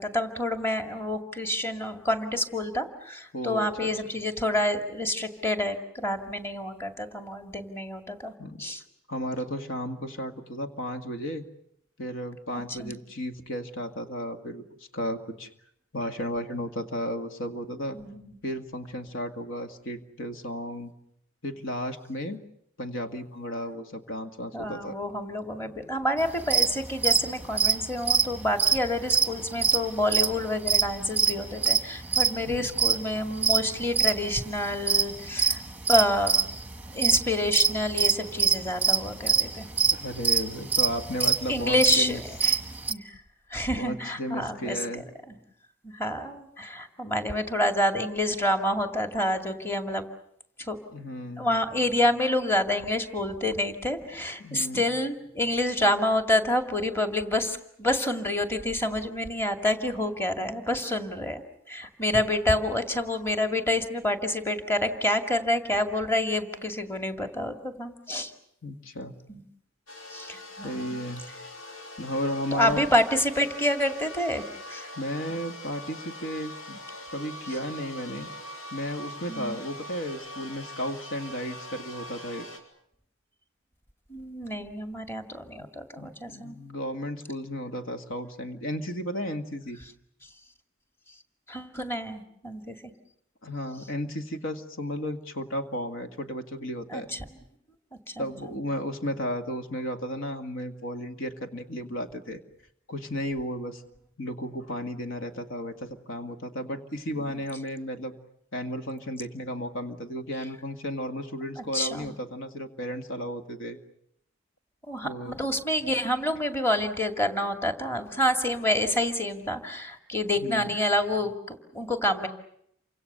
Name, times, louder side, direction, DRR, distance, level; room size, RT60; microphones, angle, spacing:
voice 1, 0.0-8.3 8.6-8.8 12.5-12.9 17.9-18.4 24.5-35.6 35.9-36.3 36.9-39.7 41.2-42.6 42.9-43.2 43.5-45.0 45.3-45.4 45.8-50.0 50.6-50.8 51.4-61.4 61.7-68.3 69.3-69.4 70.1-71.0 72.5-74.9 79.3-79.6 84.1-86.6 91.5-92.9 96.9-97.2 98.2-98.5 107.2-107.4 111.6-112.1 114.9-122.3, left 1 dB, 10° left, 6 dB, 2.3 m, -28 dB
voice 2, 3.3-3.9 8.4-8.6 9.1-11.4 12.0-14.6 14.9-15.5 15.9-18.0 18.4-20.9 21.4-22.4 22.8-25.0 32.5-32.8 39.9-42.2 43.7-45.0 50.9-51.5 54.4-54.9 68.6-69.1 70.6-71.2 72.0-72.9 75.0-76.8 77.1-78.3 78.7-82.5 85.6-85.7 86.0-89.8 93.4-97.1 98.2-102.4 102.9-103.8 104.2-108.1 108.5-113.8 115.0-115.4 120.4-120.7, equal, 65° left, 6 dB, 2.2 m, -34 dB
sound 1, 26.4-26.7 27.0-27.2 27.5-29.3 29.6-29.8 30.1-30.4 30.7-31.3 31.6-31.8 32.1-33.0 33.4-34.2 34.5-36.6 36.9-37.2 37.5-42.9, right 5 dB, 10° right, 1.3 m, -22 dB
sound 2, 69.9-82.6, left 1 dB, 85° left, 5.4 m, -42 dB
29.0 x 25.5 x 6.8 m, 0.72 s
head